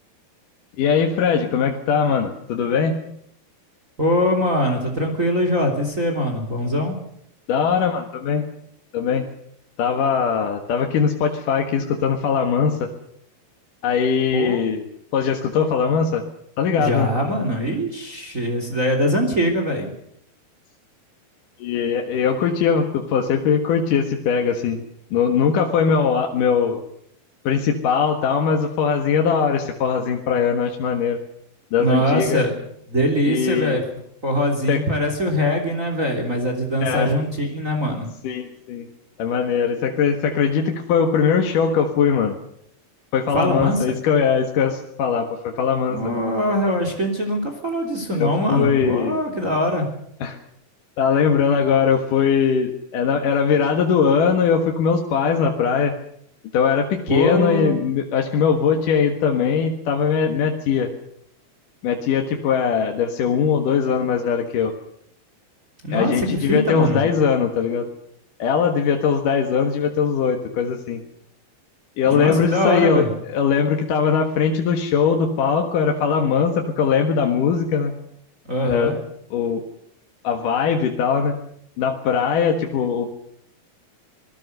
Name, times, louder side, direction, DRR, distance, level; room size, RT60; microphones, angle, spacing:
voice 1, 0.8-3.0 7.5-8.4 8.9-9.2 9.8-12.9 13.8-14.9 15.1-16.2 16.6-17.1 21.6-24.8 25.1-26.8 27.4-31.2 31.7-32.4 33.2-33.8 34.7-34.8 36.8-37.1 38.2-38.9 39.2-42.4 43.1-46.2 48.2-49.2 50.2-50.4 51.0-56.0 56.5-60.9 61.8-64.7 65.9-67.9 68.4-71.0 72.0-77.9 78.6-79.0 79.3-79.6 80.2-81.4 81.8-83.1, left 6 dB, 65° left, 2 dB, 3.0 m, -20 dB
voice 2, 4.0-6.9 14.3-14.6 16.7-19.9 31.8-32.5 32.9-33.8 34.2-38.1 43.3-43.8 45.9-49.9 57.1-57.8 65.8-67.0 72.1-73.1 78.4-79.0, equal, 20° right, 3 dB, 3.2 m, -22 dB
26.0 x 19.5 x 6.6 m, 0.71 s
omnidirectional pair, 4.4 m